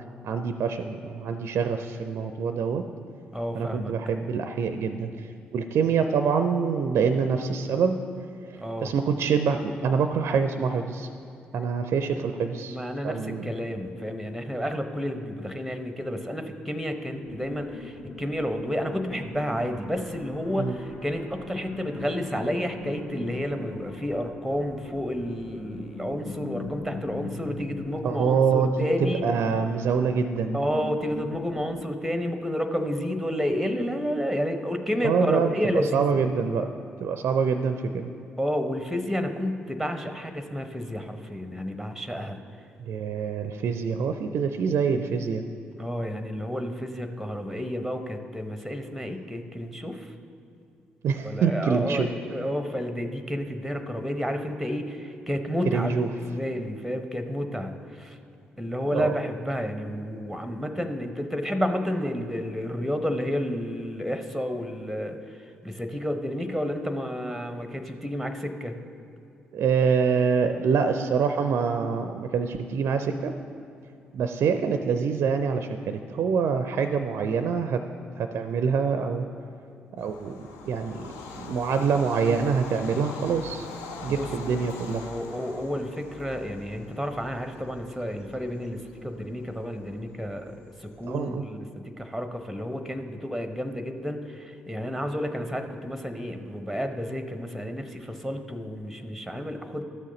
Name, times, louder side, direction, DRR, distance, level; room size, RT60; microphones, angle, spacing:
voice 1, 0.2-2.8 3.5-8.0 8.4-11.1 11.5-12.8 13.0-13.5 20.6-20.8 28.0-28.7 29.0-30.6 35.0-36.7 37.0-38.1 42.8-45.4 51.0-52.1 55.7-56.1 58.9-59.2 69.5-73.3 74.1-77.8 78.2-79.3 80.0-81.1 81.4-83.7 84.0-85.0 91.1-91.4, right 6 dB, 50° right, 8 dB, 0.4 m, -25 dB
voice 2, 3.3-3.9 8.6-8.9 12.7-29.2 30.5-36.0 38.4-42.4 45.8-50.1 51.2-58.2 58.6-65.4 65.6-68.8 84.1-84.3 85.1-90.5 90.8-99.8, equal, ahead, 7 dB, 0.8 m, -30 dB
sound 1, 17.2-31.8, left 3 dB, 40° left, 0.9 m, -41 dB
Bird vocalization bird call bird song / Train, 80.0-91.2, left 4 dB, 65° left, 0.6 m, -43 dB
13.0 x 6.4 x 3.8 m, 2.6 s
figure-of-eight pair, 40°, 5 cm